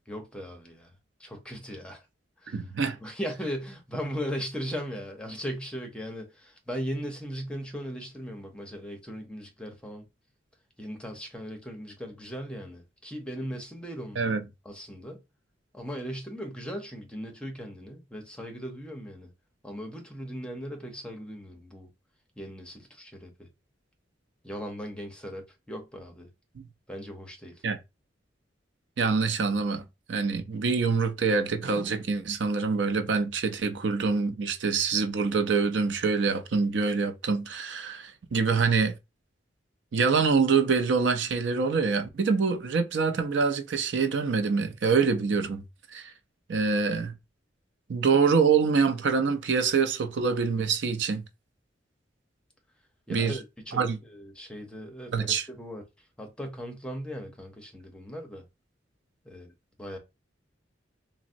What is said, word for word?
Yok be abi ya. Çok kötü ya. Yani ben bunu eleştireceğim ya. Yapacak bir şey yok yani. Ben yeni nesil müziklerin çoğunu eleştirmiyorum. Bak mesela elektronik müzikler falan. Yeni tarz çıkan elektronik müzikler güzel yani. Ki benim neslim değil onlar Evet. aslında. Ama eleştirmiyorum. Güzel çünkü dinletiyor kendini. Ve saygı da duyuyorum yani. Ama öbür türlü dinleyenlere pek saygı duymuyorum bu yeni nesil Türkçe rapi. Yalandan gangster rap. Yok be abi. Bence hoş değil. Yani yanlış anlama. Yani bir yumrukta yerde kalacak insanların böyle ben çete kurdum işte sizi burada dövdüm şöyle yaptım böyle yaptım gibi hani yalan olduğu belli olan şeyleri oluyor ya. Bir de bu rap zaten birazcık da şeye dönmedi mi? Ya öyle biliyorum. Ee, doğru olmayan paranın piyasaya sokulabilmesi için Ya bir evet birçok e, şeyde evet araç. rapte bu var. Hatta kanıtlandı yani kanka şimdi bunlar da. E, baya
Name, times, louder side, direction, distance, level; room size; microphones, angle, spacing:
voice 1, 0.1-0.9 1.2-2.0 2.4-2.6 3.0-10.0 10.8-14.3 14.6-15.2 15.7-19.3 19.6-21.9 22.4-23.3 24.4-26.3 26.9-27.5 53.1-53.8 54.1-55.8 56.2-58.4 59.3-59.5 59.8-60.0, equal, 5° left, 0.7 m, -38 dB
voice 2, 2.5-3.0 14.2-14.4 26.6-26.7 27.6-27.8 29.0-38.9 39.9-45.6 45.9-46.1 46.5-47.1 47.9-51.2 53.1-53.4 53.7-54.0 55.1-55.5, right 5 dB, 70° right, 0.5 m, -25 dB
3.9 x 2.0 x 2.5 m
head